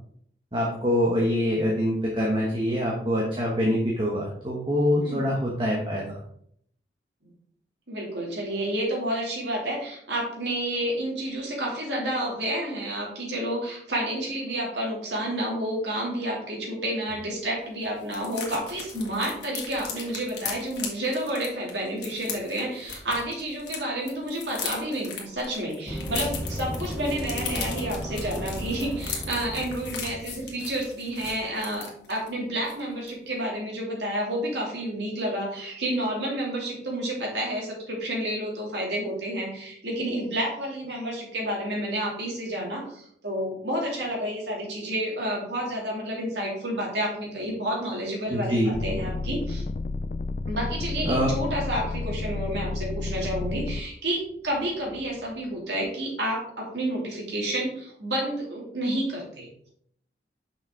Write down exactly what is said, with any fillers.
आपको ये दिन पे करना चाहिए, आपको अच्छा बेनिफिट होगा। तो वो थोड़ा होता है फ़ायदा। बिल्कुल, चलिए ये तो बहुत अच्छी बात है। आपने ये इन चीज़ों से काफ़ी ज़्यादा अवेयर हैं आप कि चलो फाइनेंशियली भी आपका नुकसान ना हो, काम भी आपके छूटे ना, डिस्ट्रैक्ट भी आप ना हो। काफ़ी स्मार्ट तरीके आपने मुझे बताए जो मुझे तो बड़े फे बेनिफिशियल लग रहे हैं। आधी चीज़ों के बारे में तो मुझे पता भी नहीं था सच में। मतलब सब कुछ मैंने नया-नया ही आपसे जाना कि अ, एंड्रॉइड में ऐसे-ऐसे फीचर्स भी हैं। अ, आपने ब्लैक मेंबरशिप के बारे में जो बताया वो भी काफ़ी यूनिक लगा। कि नॉर्मल मेंबरशिप तो मुझे पता है सब्सक्रिप्शन ले लो तो फायदे होते हैं, लेकिन ये ब्लैक वाली मेंबरशिप के बारे में मैंने आप ही से जाना। तो बहुत अच्छा लगा ये सारी चीजें, अ, बहुत ज्यादा मतलब इंसाइटफुल बातें आपने कही, बहुत नॉलेजेबल वाली जी। बातें हैं आपकी। बाकी चलिए एक अ, छोटा-सा आखिरी क्वेश्चन और मैं आपसे पूछना चाहूँगी कि कभी-कभी ऐसा भी होता है कि आप अपनी नोटिफ़िकेशन बंद नहीं करते।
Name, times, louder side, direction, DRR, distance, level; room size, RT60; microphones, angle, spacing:
voice 1, 0.5-6.1 48.3-48.8 51.0-51.3, equal, 30° right, -3 dB, 1.2 m, -25 dB
voice 2, 7.9-49.6 50.5-59.5, right 1 dB, 85° right, -2 dB, 2.8 m, -30 dB
sound 1, 17.1-17.2 17.5-17.6 17.8-23.8 24.1-32.3 32.6-32.8 33.1-33.3, left 6 dB, 80° left, 1.7 m, -38 dB
sound 2, 25.9-30.8, equal, 5° left, 0.8 m, -34 dB
sound 3, 48.7-53.8 54.5-55.2, left 3 dB, 45° left, 0.4 m, -31 dB
6.1 x 6.1 x 3.8 m, 0.67 s
head